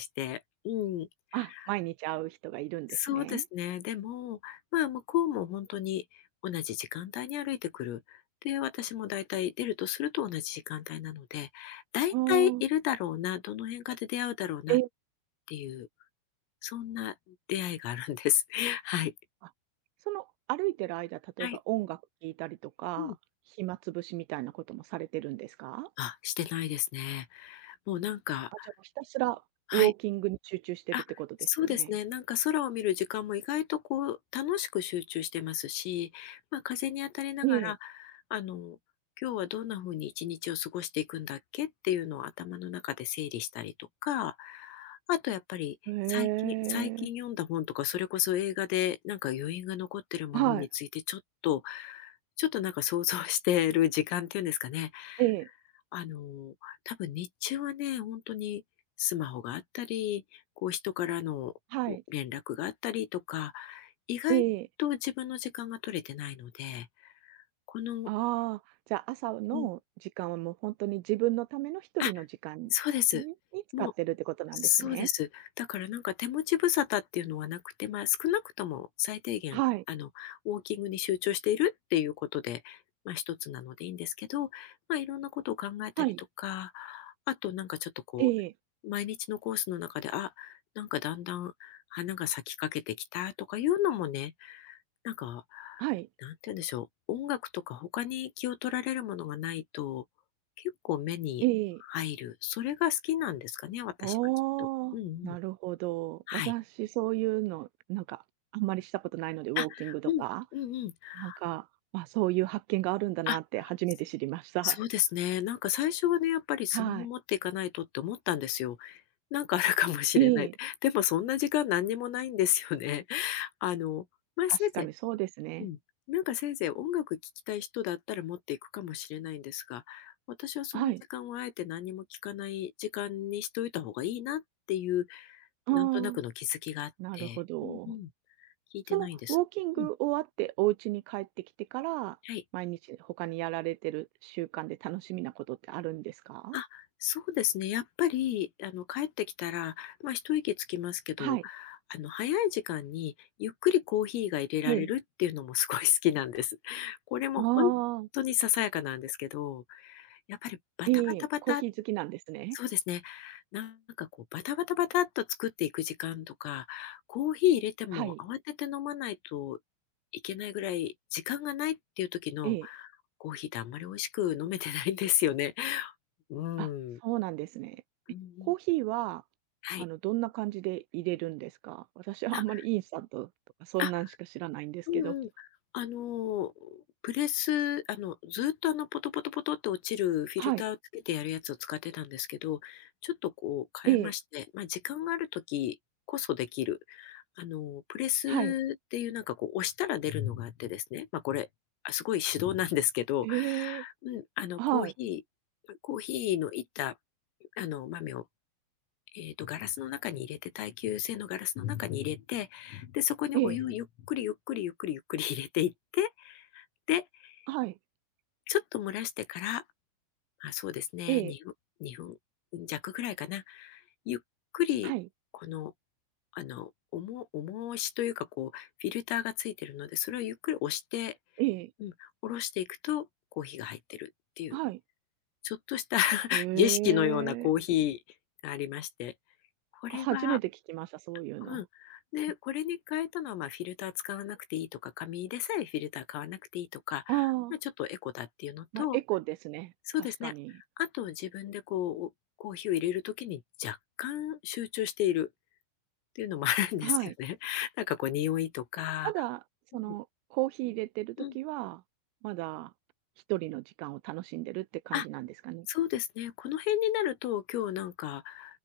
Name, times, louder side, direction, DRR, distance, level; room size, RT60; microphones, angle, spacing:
voice 1, 0.0-1.7 2.9-14.8 15.5-15.9 16.6-19.1 21.4-21.6 23.0-23.2 26.0-28.7 29.7-29.9 30.9-31.0 31.5-38.8 39.2-43.7 44.0-55.2 55.9-58.6 59.0-61.5 61.9-64.4 64.8-66.9 67.3-67.4 67.7-68.1 69.5-69.7 72.0-72.1 72.7-73.3 73.7-73.9 74.6-79.6 79.9-82.8 83.1-86.1 86.4-88.3 88.8-94.8 95.1-95.9 96.2-100.0 100.7-101.4 101.9-104.2 104.6-104.7 104.9-105.4 106.3-106.5 109.6-110.2 110.5-111.4 113.3-113.4 114.6-119.0 119.3-124.1 124.4-124.9 125.6-125.8 126.1-127.2 127.5-134.4 134.7-135.5 135.7-138.1 138.7-139.4 139.8-139.9 142.3-142.4 146.5-153.1 153.4-157.7 158.1-161.0 161.3-161.6 162.5-169.6 170.1-172.8 173.2-175.9 176.3-177.0 178.1-178.5 179.6-179.9 182.3-182.6 183.8-183.9 184.9-185.5 185.7-190.8 191.1-195.8 196.1-201.5 201.9-205.2 205.7-206.9 207.6-208.2 209.1-217.4 218.5-219.6 220.4-221.4 221.8-222.2 222.5-224.2 224.5-224.9 225.3-225.7 226.3-231.2 231.8-233.1 233.4-234.1 234.4-234.6 235.4-238.0 238.4-239.1 239.7-240.4 241.4-247.3 247.6-249.0 249.9-250.3 250.8-252.1 252.4-255.3 256.2-259.1 259.7-260.0 261.2-261.4 264.9-265.1 265.7-268.6, left 12 dB, 80° left, 4.7 m, -32 dB
voice 2, 1.3-3.4 12.1-12.6 14.7-14.9 20.1-23.1 23.6-25.9 28.6-29.4 29.7-31.3 31.8-31.9 37.4-37.8 45.9-47.1 50.3-50.7 55.2-55.5 61.7-62.0 64.3-64.7 68.1-72.7 73.1-75.1 79.5-79.8 86.0-86.2 88.2-88.5 95.8-96.1 101.4-101.8 104.0-105.0 105.2-108.2 108.5-110.4 111.2-111.7 111.9-114.8 116.7-117.1 120.2-120.5 124.5-125.7 130.7-131.0 135.7-136.2 137.0-138.0 138.9-141.5 141.7-142.2 142.5-146.6 151.2-151.4 154.7-154.9 157.4-158.1 160.9-162.6 167.9-168.2 172.4-172.7 176.6-176.7 177.0-177.8 178.4-179.2 179.8-183.3 183.6-185.1 190.4-190.6 193.9-194.1 198.3-198.5 203.2-203.8 204.6-204.9 213.3-213.6 217.5-217.8 221.1-221.3 224.8-225.0 231.4-231.7 234.5-234.8 236.3-237.5 239.9-241.6 247.1-247.5 248.7-249.7 250.2-250.5 256.8-257.1 259.0-259.4 259.7-260.1 260.3-261.8 262.2-262.7 263.3-265.7, right 21 dB, 85° right, 3.4 m, -31 dB
open air
omnidirectional pair, 6.0 m